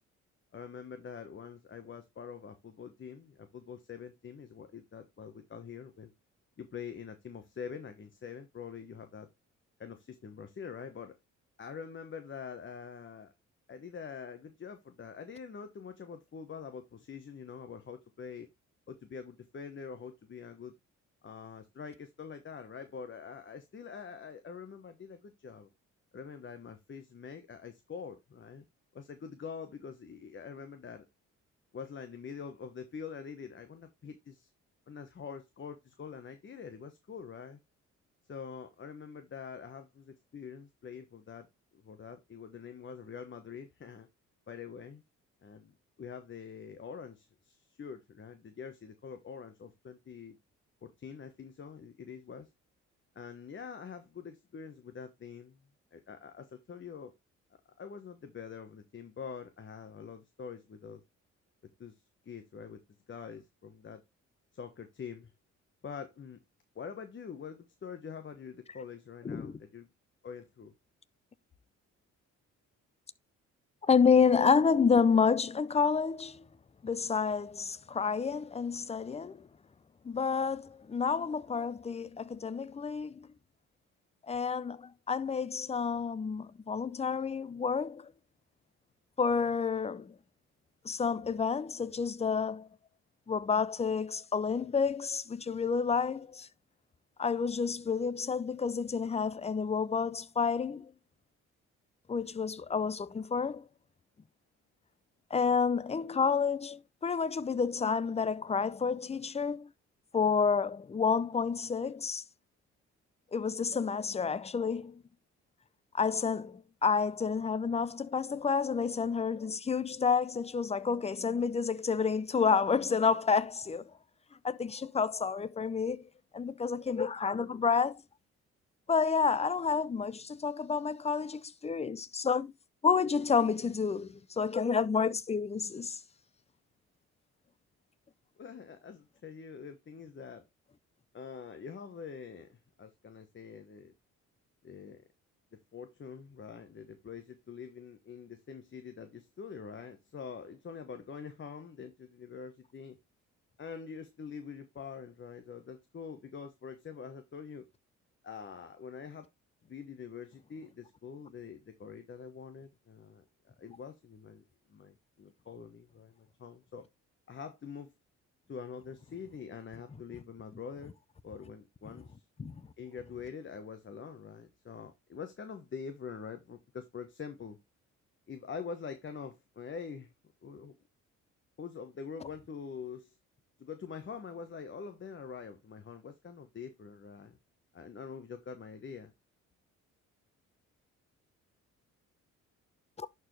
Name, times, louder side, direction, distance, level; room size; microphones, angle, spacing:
voice 1, 0.5-6.1 6.6-9.3 9.8-11.2 11.6-13.3 13.7-18.5 18.9-20.7 21.2-25.7 26.1-28.7 28.9-31.0 31.7-34.5 34.9-37.6 38.3-41.5 41.7-44.1 44.5-45.0 45.4-50.4 50.8-52.5 53.1-55.6 55.9-57.1 57.8-61.0 61.8-62.0 62.2-62.8 63.1-64.0 64.5-65.3 65.8-66.4 66.7-69.9 70.2-70.7 138.4-140.4 141.1-143.9 144.6-145.0 145.7-153.0 153.6-157.6 158.2-159.3 159.6-163.2 163.6-166.9 167.3-167.9 168.5-170.9 171.2-172.2 172.8-177.6 178.3-180.1 180.4-180.7 181.6-183.1 183.6-187.4 187.7-189.1, left 6 dB, 40° left, 1.2 m, -45 dB
voice 2, 69.2-69.6 73.8-76.5 76.8-79.5 80.0-83.3 84.3-88.1 89.2-90.1 90.8-92.7 93.3-96.5 97.2-100.9 102.1-103.7 105.3-109.7 110.1-112.2 113.3-115.0 115.9-123.9 124.4-128.0 128.9-132.5 132.8-136.0 172.4-172.6 193.0-193.1, left 5 dB, 20° left, 0.5 m, -29 dB
11.0 x 4.7 x 3.2 m
cardioid pair, 90°, 30 cm